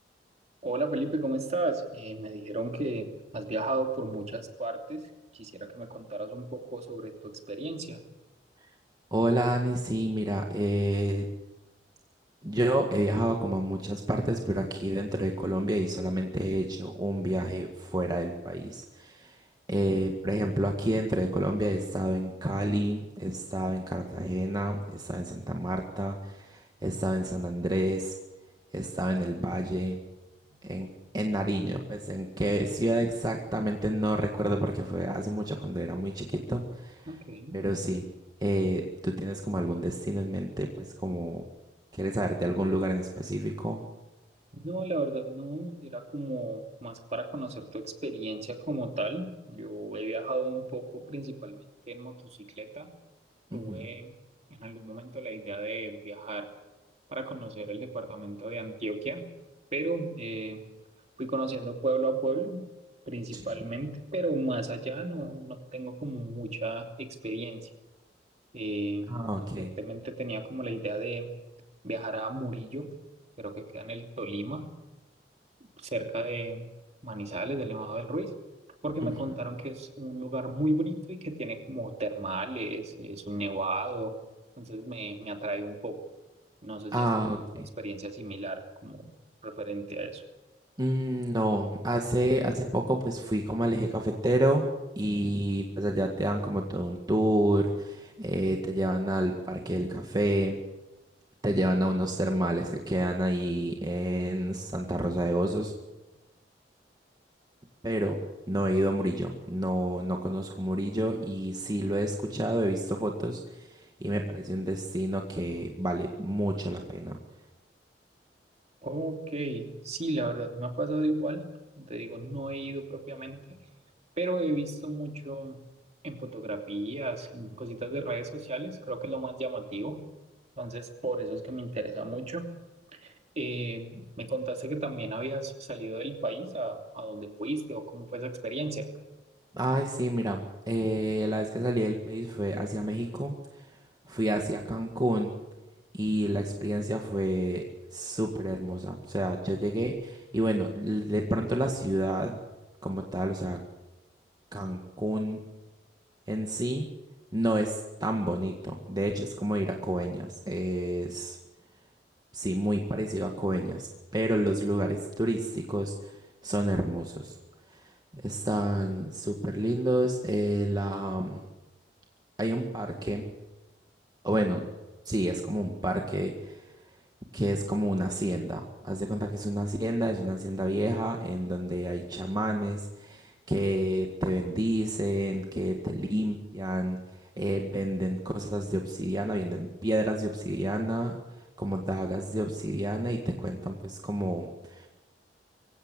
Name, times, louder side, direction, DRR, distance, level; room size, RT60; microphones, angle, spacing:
voice 1, 0.6-3.1 3.3-5.1 5.3-8.0 37.1-37.6 44.5-52.1 52.6-52.9 53.5-54.2 54.6-56.5 57.1-59.2 59.7-60.6 61.2-62.6 63.1-67.6 68.5-71.3 71.8-72.9 73.4-74.7 75.8-76.7 77.0-78.3 78.8-84.1 84.6-86.0 86.6-87.1 87.8-89.1 89.4-90.2 118.8-121.4 121.8-123.5 124.2-125.6 126.0-130.0 130.6-132.5 133.0-138.9, right 2 dB, 40° right, 5 dB, 2.8 m, -34 dB
voice 2, 9.1-11.3 12.4-19.4 19.7-28.2 28.7-30.0 30.6-30.9 31.1-37.1 37.5-38.0 38.4-41.4 41.9-43.8 53.5-53.9 63.3-63.4 69.1-69.7 79.0-79.1 86.9-87.7 90.8-94.7 95.0-100.6 101.4-105.7 107.8-108.2 108.5-117.2 139.5-143.4 144.1-145.4 145.9-147.6 147.9-152.4 152.8-153.6 154.5-155.4 156.3-156.9 157.3-161.4 162.3-166.1 166.4-167.4 167.7-171.4 172.4-173.3 174.2-174.6 175.1-176.6 177.3-191.2 191.6-194.9, right 1 dB, 25° right, 2 dB, 1.9 m, -29 dB
24.0 x 16.5 x 8.3 m, 1.1 s
head